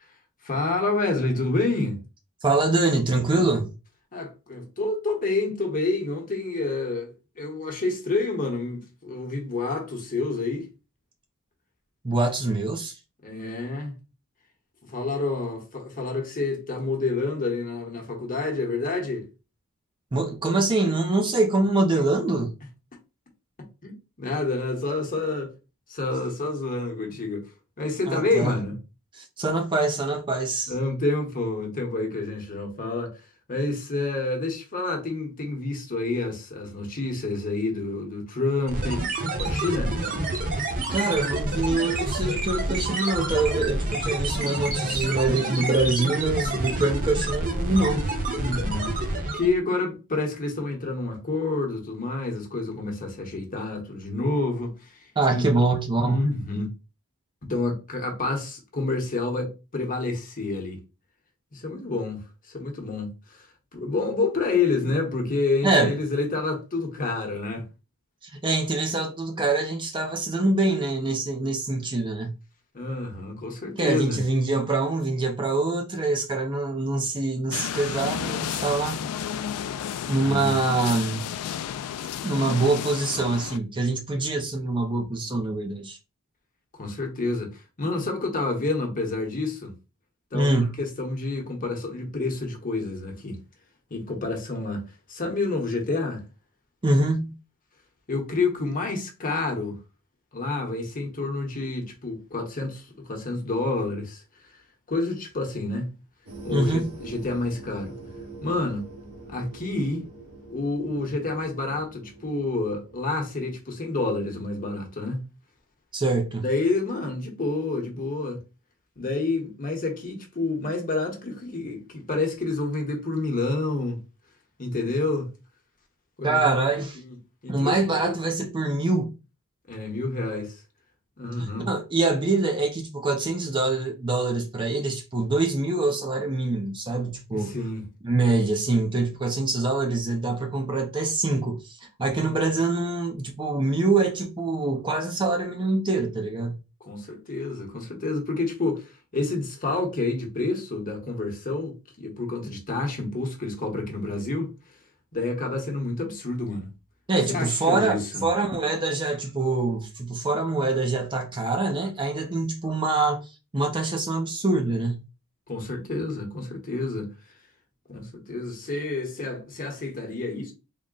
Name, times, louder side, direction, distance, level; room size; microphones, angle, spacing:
voice 1, 0.4-2.0 4.1-10.7 13.2-14.0 14.8-19.2 23.8-25.5 25.9-27.5 27.8-28.8 30.7-33.1 33.5-39.0 39.4-39.9 48.3-55.4 56.0-56.7 57.4-60.8 61.5-63.5 63.7-67.6 72.7-74.2 79.9-80.6 86.7-89.7 90.3-93.4 93.9-94.8 95.1-96.2 98.1-99.8 100.3-104.2 104.9-105.9 106.4-107.9 108.4-108.9 109.3-110.0 110.5-115.3 116.4-118.4 119.0-124.0 124.6-125.3 126.2-126.4 127.0-127.2 127.4-128.1 129.7-130.6 131.2-131.7 137.3-137.9 142.1-142.3 146.8-154.5 155.1-156.7 157.3-158.3 165.5-167.1 167.9-170.5, left 3 dB, 40° left, 1.0 m, -28 dB
voice 2, 2.4-3.7 12.0-13.0 20.1-22.5 28.1-28.6 29.2-30.7 40.9-48.0 55.2-56.3 65.6-66.0 68.2-72.3 73.8-79.0 80.1-81.2 82.2-86.0 90.3-90.8 96.8-97.4 106.5-106.9 115.9-116.4 126.2-127.0 127.5-129.1 131.4-137.5 138.0-146.6 157.1-163.2 163.5-165.1, right 2 dB, 20° right, 0.5 m, -25 dB
sound 1, 38.7-49.6, right 2 dB, 40° right, 0.9 m, -28 dB
sound 2, 77.5-83.6, left 9 dB, 75° left, 0.3 m, -32 dB
sound 3, 106.3-113.4, right 2 dB, 85° right, 1.6 m, -44 dB
3.7 x 2.1 x 3.8 m
head